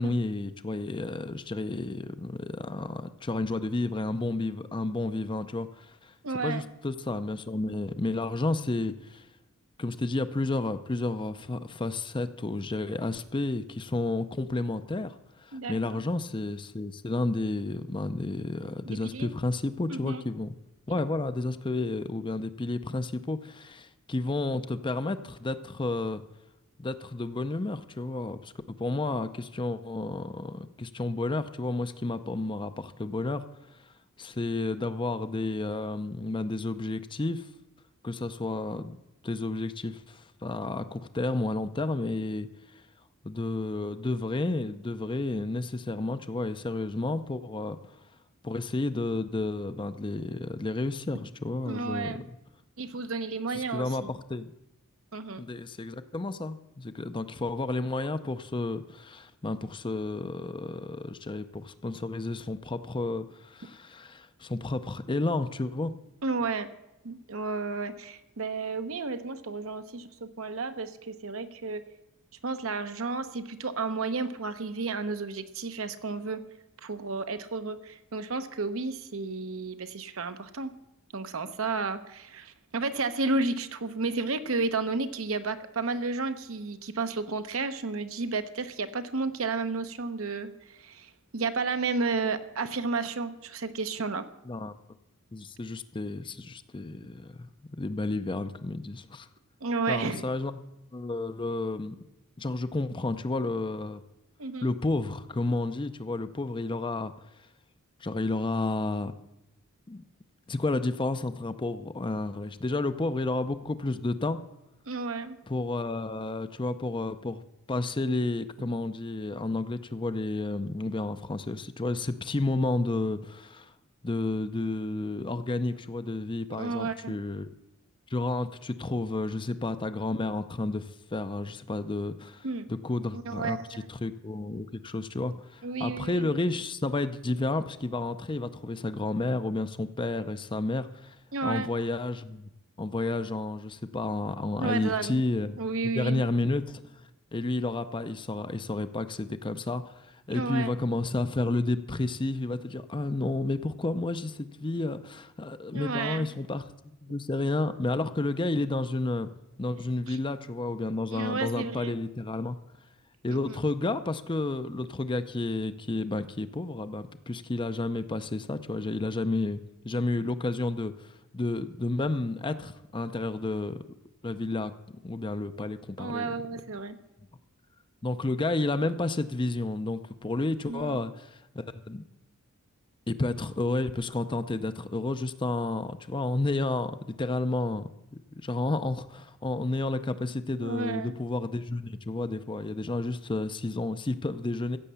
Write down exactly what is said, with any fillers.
Oui, et tu vois, et, euh, je dirais, euh, un- tu auras une joie de vivre et un bon, viv- un bon vivant, tu vois. C'est pas Ouais. juste ça, bien sûr, mais, mais l'argent, c'est, comme je t'ai dit, il y a plusieurs, plusieurs fa- facettes ou je dirais, aspects qui sont complémentaires, mais D'accord. l'argent, c'est, c'est, c'est l'un des, ben, des, euh, Des des aspects piliers? principaux, tu vois, Mhm. qui vont... Ouais, voilà, des aspects euh, ou bien des piliers principaux qui vont te permettre d'être euh, d'être de bonne humeur, tu vois. Parce que pour moi, question, euh, question bonheur, tu vois, moi, ce qui m'apporte, me rapporte le bonheur, c'est d'avoir des, euh, ben, des objectifs, que ce soit des objectifs à court terme ou à long terme, et de, de vrai, de vrai nécessairement, tu vois, et sérieusement pour, euh, pour essayer de, de, ben, de les, de les réussir, tu vois. Je, Ouais. Il faut se donner les c'est ce qui moyens va aussi. m'apporter. Mhm. Des- C'est exactement ça. C'est que- donc il faut avoir les moyens pour se, ben, pour se, euh, je dirais, pour sponsoriser son propre, son propre élan, tu vois. Ouais. Ouais, ouais, ouais. Ben oui, honnêtement, je te rejoins aussi sur ce point-là parce que c'est vrai que je pense que l'argent, c'est plutôt un moyen pour arriver à nos objectifs et à ce qu'on veut pour euh, être heureux. Donc je pense que oui, c'est ben, c'est super important. Donc sans ça, en fait, c'est assez logique, je trouve. Mais c'est vrai que, étant donné qu'il y a pas, pas mal de gens qui, qui pensent le contraire, je me dis, ben, peut-être qu'il n'y a pas tout le monde qui a la même notion de... Il n'y a pas la même euh, affirmation sur cette question-là. Non, c'est juste des, c'est juste des, euh, des balivernes, comme ils disent. Non, mais Ouais. sérieusement, le, le- genre, je comprends, tu vois, le, le Mhm. pauvre, comme on dit, tu vois, le pauvre, il aura, genre, il aura, c'est quoi la différence entre un pauvre et un riche? Déjà, le pauvre, il aura beaucoup plus de temps Ouais. pour, euh, tu vois, pour, euh, pour passer les, comment on dit en anglais, tu vois, les, euh, ou bien en français aussi, tu vois, ces petits moments de, de, de organique, tu vois, de vie, par exemple, Ouais. tu, tu rentres, tu trouves, euh, je sais pas, ta grand-mère en train de faire, euh, je sais pas, de, Hmm. de coudre un Ouais. petit truc ou, ou quelque chose, tu vois. Oui, oui, Après, le oui. riche, ça va être différent parce qu'il va rentrer, il va trouver sa grand-mère ou bien son père et sa mère en Ouais. voyage, en voyage en, je sais pas, en, en Ouais, dans- Haïti, euh, Oui, dernière oui. minute. Et lui, il aura pas, il saura, il saurait pas que c'était comme ça. Et puis il va Ouais. commencer à faire le dépressif, il va te dire, ah non, mais pourquoi moi j'ai cette vie, euh, euh, mes parents ils Ouais. sont partis, je sais rien. Mais alors que le gars il est dans une, dans une villa, tu vois, ou bien dans un, Ouais, dans un c'est palais vrai. littéralement. Et l'autre Mhm. gars, parce que l'autre gars qui est, qui est, ben, qui est pauvre, ben, puisqu'il a jamais passé ça, tu vois, il a jamais, jamais eu l'occasion de, de, de même être à l'intérieur de la villa ou bien le palais qu'on Ouais, parlait. ouais, ouais, c'est vrai. Donc le gars, il a même pas cette vision. Donc pour lui, tu vois, euh, il peut être heureux, il peut se contenter d'être heureux juste en, tu vois, en ayant littéralement, genre en, en- en ayant la capacité de, de Ouais. pouvoir déjeuner, tu vois, des fois. Il y a des gens juste, euh, s'ils ont, s'ils peuvent déjeuner,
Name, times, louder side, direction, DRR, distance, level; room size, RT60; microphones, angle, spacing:
voice 1, 0.0-6.1 6.4-9.3 9.8-20.5 20.9-26.2 26.8-33.4 33.7-33.8 34.2-37.5 38.0-39.0 39.2-42.8 43.2-47.9 48.4-52.2 53.5-54.5 55.4-65.9 94.5-94.8 95.3-97.5 97.8-99.3 99.9-100.6 100.9-102.0 102.4-104.0 104.6-107.1 108.0-109.1 109.9-110.0 110.5-114.4 115.5-117.4 117.7-123.7 124.0-127.5 128.1-133.6 133.9-142.5 142.8-146.8 147.3-156.6 157.0-159.3 159.6-162.6 163.2-173.8 174.2-174.7 175.0-176.3 178.0-182.0 183.1-194.8, left 2 dB, 20° left, 11 dB, 0.5 m, -31 dB
voice 2, 6.2-6.7 15.5-16.0 18.9-19.3 19.9-20.2 51.6-52.2 52.8-54.1 55.1-55.4 66.2-66.7 67.0-71.9 72.4-76.4 76.8-80.7 81.1-94.3 99.6-100.3 104.4-104.7 114.9-115.4 126.5-127.1 132.4-132.7 133.2-133.9 135.6-136.3 141.3-141.7 144.6-145.2 145.6-146.2 150.3-150.7 155.7-156.3 160.1-160.2 161.1-161.9 163.3-163.6 176.0-177.0 180.7-181.0 190.6-191.1, right 3 dB, 65° right, 9 dB, 0.9 m, -32 dB
15.5 x 7.5 x 6.9 m, 0.90 s
head